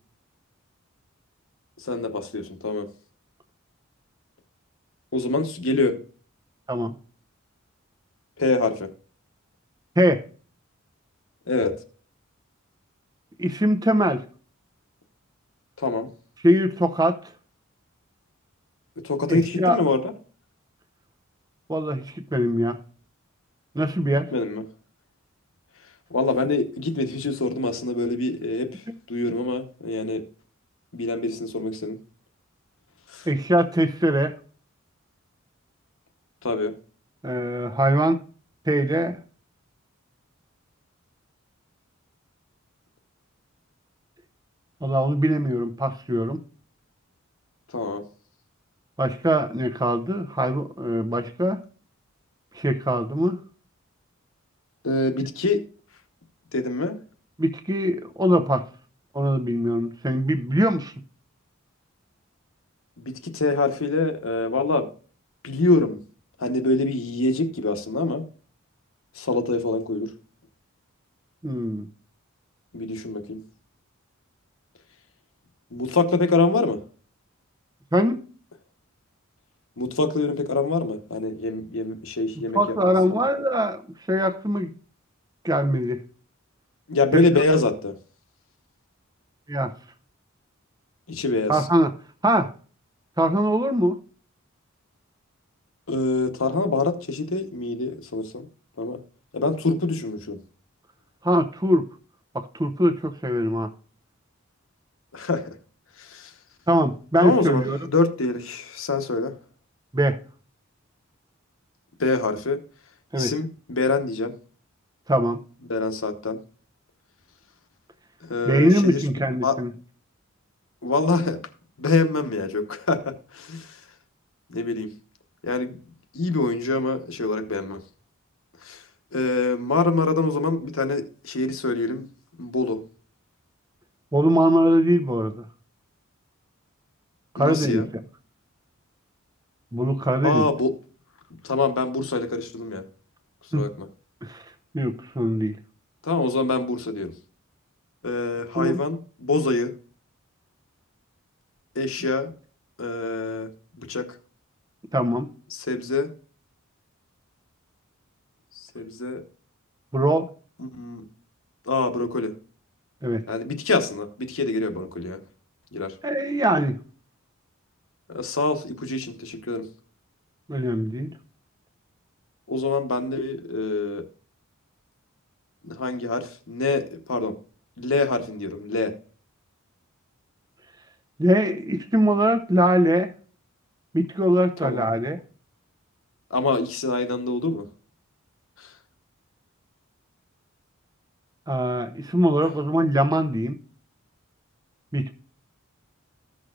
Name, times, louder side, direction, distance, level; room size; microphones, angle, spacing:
voice 1, 1.8-2.9 5.1-6.0 8.4-8.9 11.5-11.8 15.8-16.1 19.0-20.1 24.3-24.6 26.1-28.8 29.1-30.2 30.9-32.0 33.1-33.3 36.4-36.7 47.7-48.0 54.8-55.6 56.5-57.0 63.0-64.9 65.4-66.0 66.4-68.2 69.1-70.1 72.7-73.4 75.7-76.8 79.8-82.8 83.0-83.2 86.9-88.0 91.1-91.6 95.9-98.5 98.8-99.0 99.3-100.4 105.1-105.5 106.0-106.3 107.2-109.4 112.0-112.6 113.2-114.3 115.7-116.4 118.3-119.0 119.4-119.6 120.8-121.4 121.8-123.7 124.5-124.9 125.4-125.8 126.1-127.8 128.6-128.8 129.1-132.1 132.4-132.8 137.4-137.9 140.2-140.7 141.4-142.8 143.5-143.9 146.0-147.1 148.0-149.7 151.7-152.3 152.8-153.5 153.8-154.1 155.5-156.1 158.5-159.2 160.6-161.0 161.7-162.3 163.3-165.2 165.7-165.9 168.1-169.7 172.5-174.1 175.6-177.4 177.8-179.0 184.6-184.8 186.3-187.7 188.6-188.7, left 3 dB, 75° left, 1.1 m, -25 dB
voice 2, 13.4-14.2 16.4-17.2 19.3-19.8 21.7-22.8 23.7-24.3 33.3-34.3 37.2-38.2 38.7-39.2 44.8-46.4 49.0-51.6 52.5-53.4 57.4-58.7 59.1-60.9 71.4-71.9 77.9-78.2 82.5-83.8 84.1-84.7 85.4-86.0 87.1-87.2 89.5-89.7 91.5-91.9 92.2-92.5 93.2-94.0 101.2-101.9 102.3-103.7 106.7-107.8 109.9-110.2 113.1-113.3 115.1-115.4 118.5-119.7 134.1-135.5 137.4-137.8 139.7-140.5 143.5-143.6 144.2-144.4 144.7-145.5 148.5-148.8 154.9-155.3 159.9-160.3 163.0-163.2 166.0-166.8 170.5-171.1 181.2-183.1 183.9-185.2 191.5-193.6 194.9-195.1, equal, 20° right, 0.8 m, -22 dB
15.0 x 6.3 x 2.5 m
head